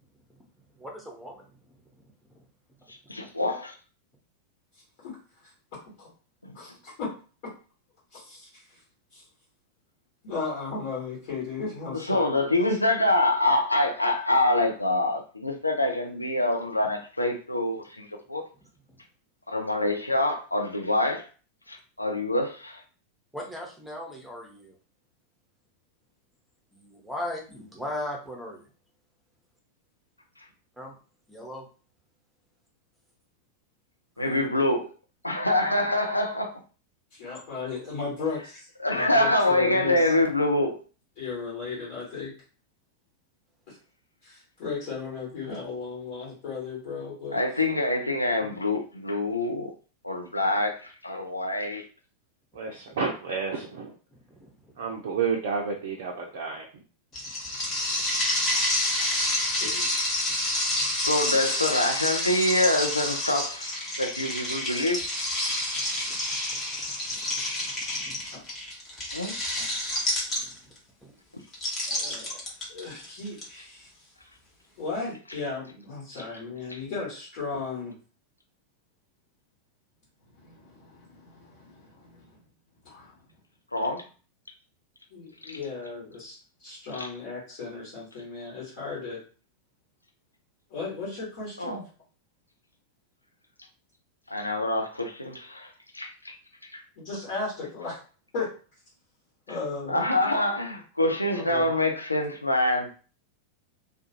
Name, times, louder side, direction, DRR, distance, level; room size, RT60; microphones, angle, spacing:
voice 1, 0.7-2.5 23.3-24.8 26.7-28.7 30.8-31.0 31.3-31.7 34.2-34.5 52.7-53.0 54.1-54.9 57.2-58.3 59.5-59.6 60.4-60.9 65.8-68.4 70.4-70.7 71.0-71.2, left 1 dB, ahead, -1 dB, 0.7 m, -41 dB
voice 2, 2.9-3.7 6.5-6.6 11.9-18.4 19.5-21.2 21.7-22.8 34.2-34.9 35.2-36.5 38.8-40.8 47.3-49.7 50.0-51.8 61.0-65.0 69.1-69.4 76.7-76.8 83.7-84.0 85.4-85.6 87.0-87.1 91.6-91.8 94.3-95.7 95.9-96.3 96.7-96.8 99.9-102.9, left 1 dB, 85° left, 3 dB, 0.4 m, -25 dB
voice 3, 6.5-7.1 8.1-8.8 9.1-9.2 10.2-12.8 37.1-40.1 41.2-42.3 43.7-43.8 44.2-47.4 48.4-48.5 58.3-58.6 59.6-60.0 68.3-68.4 69.6-69.7 71.8-72.4 72.7-73.9 74.8-77.9 80.3-82.4 82.8-83.3 85.1-89.2 90.7-91.9 97.0-98.0 98.3-98.5 99.5-100.0 101.3-101.7, left 4 dB, 50° left, -6 dB, 1.2 m, -36 dB
voice 4, 52.5-53.9 54.8-56.7, right 5 dB, 55° right, 0 dB, 0.4 m, -30 dB
sound 1, 57.1-70.8 71.5-73.4, left 1 dB, 25° left, 1.0 m, -28 dB
2.4 x 2.2 x 2.8 m, 0.37 s
figure-of-eight pair, 90°, 0 cm